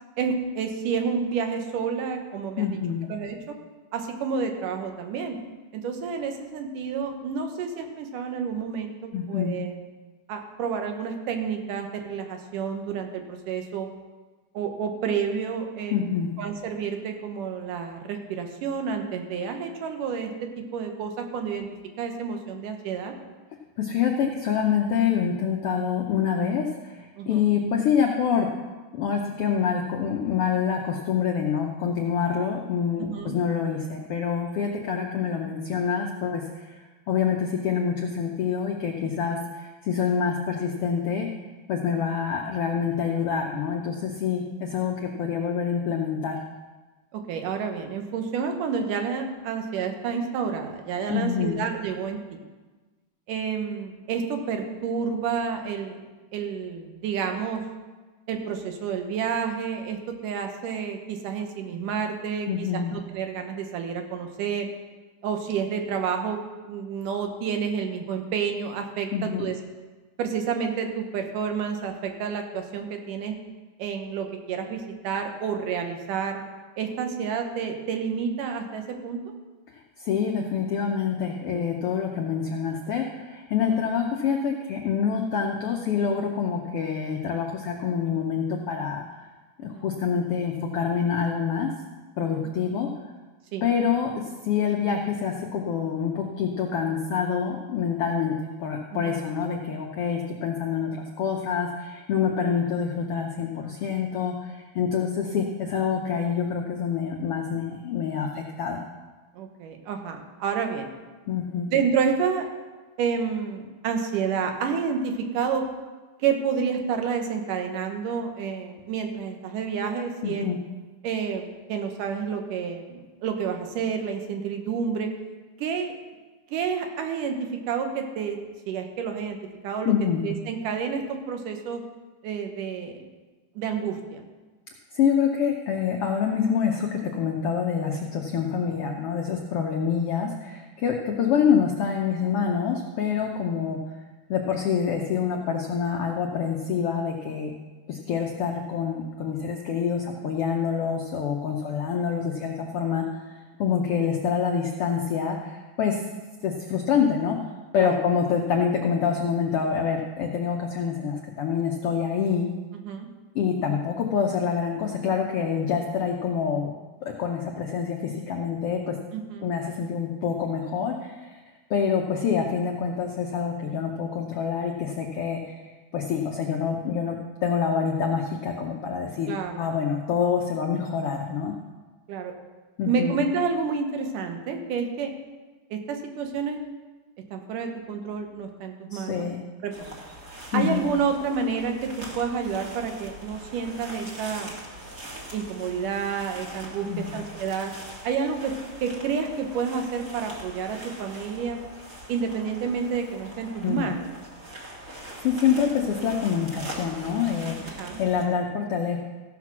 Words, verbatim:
Es es si es un viaje sola, como me has dicho que Ujú. lo has hecho, así como de trabajo también. Entonces, en ese sentido, no sé si has pensado en algún momento, Ujú. pues, a probar algunas técnicas de relajación durante el proceso o o previo, eh, que Ujú. puedan servirte como la respiración antes de ¿has hecho algo de este tipo de cosas cuando identificas esa emoción de ansiedad? Pues fíjate que solamente lo he intentado una vez Ujú. y pues sí, ya por, ahora sí que mal co mala costumbre de no continuarlo, mm, pues Ujú. no lo hice. Pero fíjate que ahora que me lo mencionas, pues obviamente sí tiene mucho sentido y que quizás si soy más persistente, pues me va realmente a ayudar, ¿no? Entonces sí, es algo que podría volver a implementar. Okey, ahora bien, en función a cuando ya la ansiedad está instaurada, ya ya la ansiedad Ujú. llegó en ti, em, esto perturba el el, digamos, el proceso del viaje, esto te hace quizás ensimismarte, quizás no Ujú. tener ganas de salir a conocer, o si es de trabajo, no tienes el mismo empeño, afecta tu Ujú. des precisamente tu performance, afecta la actuación que tienes en lo que quieras visitar o realizar, ¿esta ansiedad te te limita hasta ese punto? Sí, definitivamente, eh, todo lo que mencionaste. En el trabajo, fíjate que no tanto, sí logro como que el trabajo sea como mi momento para, eh, justamente enfocarme en algo más productivo, Sí. pero sí el viaje se hace como un poquito cansado mentalmente, por por Ujú. eso, ¿no? De que, okey, estoy pensando en otras cosas, no me permito disfrutar al cien por ciento. Entonces sí, es algo que ahí yo creo que es donde más me me ha afectado. Okey, ajá. Ahora bien, Ujú. dentro de esta, em, ansiedad, ¿has identificado qué podría estarla desencadenando, eh, mientras estás de viaje? Si es, Ujú. eh, que no sabes lo que lo que vas a hacer, la incertidumbre, ¿qué qué has identificado que te si es que lo has identificado, lo que te Ujú. desencadena estos procesos, eh, de de angustia? Sí, yo creo que, eh, ahora mismo eso que te comentaba de la situación familiar, ¿no? De esos problemillas que que, pues, bueno, no está en mis manos, pero como de por sí he sido una persona algo aprensiva de que, pues, quiero estar con con mis seres queridos apoyándolos o consolándolos de cierta forma, como que el estar a la distancia, pues, es frustrante, ¿no? Pero Claro. como te también te comentaba hace un momento, a ver, he tenido ocasiones en las que también estoy ahí Ujú. y tampoco puedo hacer la gran cosa. Claro que ya estar ahí como con esa presencia físicamente, pues, Ujú. me hace sentir un poco mejor, pero, pues sí, a fin de cuentas es algo que yo no puedo controlar y que sé que, pues sí, o sea, yo no yo no tengo la varita mágica como para decir: Claro. "Ah, bueno, todo se va a mejorar", ¿no? Claro. Me Ujú. comentas algo muy interesante, que es que estas situaciones están fuera de tu control, no está en tus manos. Sí. Repito, ¿hay alguna Ujú. otra manera que tú puedas ayudar para que no sientas esa incomodidad, esa angustia, esa ansiedad? ¿Hay algo que que creas que puedes hacer para apoyar a tu familia, independientemente de que no esté en tus Ujú. manos? Sí, siempre, pues, es la comunicación, ¿no? Eh, Ajá. el hablar por teléfono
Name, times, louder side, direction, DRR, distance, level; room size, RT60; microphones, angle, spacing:
voice 1, 0.2-2.8 3.1-3.6 3.9-5.4 5.7-9.7 10.3-13.9 14.5-16.1 16.4-21.7 22.0-23.1 27.2-27.5 33.0-33.4 47.1-52.4 53.3-56.0 56.3-57.6 58.3-64.7 65.2-69.6 70.2-73.4 73.8-76.4 76.8-79.2 83.7-83.8 89.6-89.9 92.2-92.5 93.5-93.7 98.9-99.2 109.3-110.9 111.7-112.5 113.0-115.6 116.2-120.5 121.0-125.1 125.6-125.9 126.5-128.4 128.7-129.4 129.6-129.9 130.2-131.8 132.2-133.0 133.6-134.2 157.8-158.0 162.8-163.1 169.1-169.5 179.3-179.6 182.1-182.3 182.8-185.1 185.7-186.6 187.3-189.3 189.6-190.0 190.5-194.5 195.3-197.7 198.0-198.5 198.8-201.6 202.1-204.1 207.8-208.0, right 6 dB, 90° right, 5 dB, 2.7 m, -29 dB
voice 2, 2.6-3.1 9.1-9.5 15.9-16.3 23.8-28.5 28.9-36.8 37.1-41.3 41.7-46.4 51.1-51.6 62.5-63.0 69.1-69.4 79.7-89.0 89.6-91.7 92.2-92.9 93.6-108.8 111.3-111.7 120.2-120.6 129.8-130.3 134.9-143.8 144.3-147.5 147.9-156.0 156.4-157.4 157.7-162.5 163.3-166.7 167.0-169.0 169.4-171.4 171.7-175.6 175.9-179.3 179.6-181.5 182.8-183.2 188.9-189.4 190.5-190.9 196.9-197.2 203.6-203.9 204.9-209.0, left 7 dB, 80° left, 1 dB, 1.3 m, -26 dB
sound 1, 189.7-208.2, right 1 dB, 30° right, 1.8 m, -42 dB
14.5 x 6.0 x 6.0 m, 1.3 s
omnidirectional pair, 3.6 m